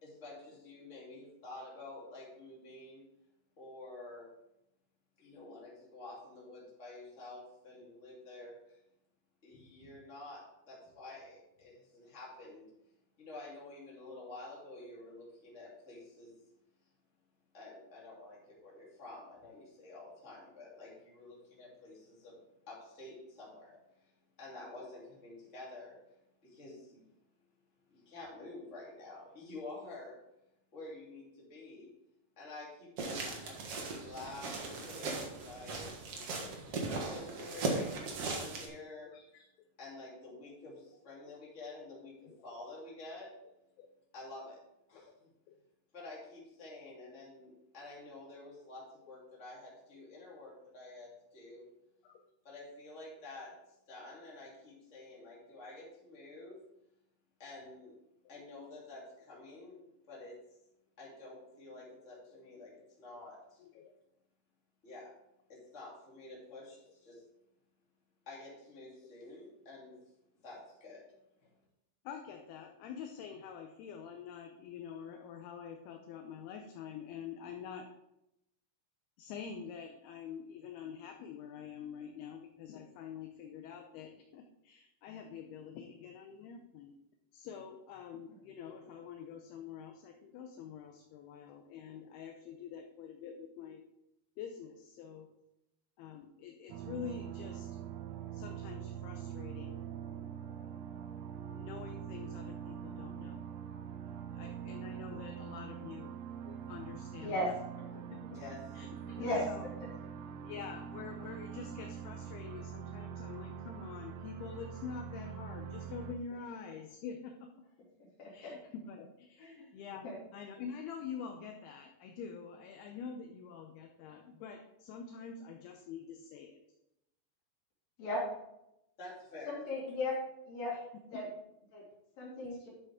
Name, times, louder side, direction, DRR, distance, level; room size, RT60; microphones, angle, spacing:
voice 1, 0.0-3.0 3.6-4.3 5.2-8.8 9.4-12.7 13.2-16.3 17.5-24.1 24.4-26.0 26.4-27.1 27.9-30.2 30.7-31.9 32.4-35.9 36.8-39.1 39.8-43.3 44.1-44.6 44.9-45.3 45.9-51.7 52.4-53.5 53.9-56.6 57.4-57.9 58.3-60.4 61.0-63.6 64.8-65.1 65.5-67.2 68.2-70.0 70.4-71.0 71.4-71.5 104.1-104.2 106.5-106.7 108.3-108.6 109.0-109.3 129.0-129.5, left 2 dB, 20° left, -5 dB, 2.8 m, -49 dB
sound 1, 33.0-38.7, right 3 dB, 65° right, 1.5 m, -38 dB
voice 2, 39.0-39.4 42.5-42.6 43.8-43.9 44.9-45.0 45.5-45.6 50.0-50.1 52.0-52.2 58.4-58.5 63.6-63.9 72.1-77.8 79.2-86.9 87.3-93.8 94.4-95.3 96.0-97.7 98.3-99.8 101.5-103.4 104.3-107.5 107.9-108.4 108.7-109.6 110.4-117.3 118.3-126.6, left 7 dB, 75° left, 4 dB, 2.5 m, -46 dB
sound 2, 96.7-116.2, right 8 dB, 90° right, 3.1 m, -44 dB
voice 3, 118.2-118.5 119.4-119.7 120.0-120.2 128.0-128.2 129.5-130.2 130.5-130.7 131.1-131.3 131.7-131.8 132.2-132.7, left 2 dB, 55° left, -4 dB, 4.1 m, -36 dB
11.0 x 7.6 x 3.6 m, 0.85 s
omnidirectional pair, 5.1 m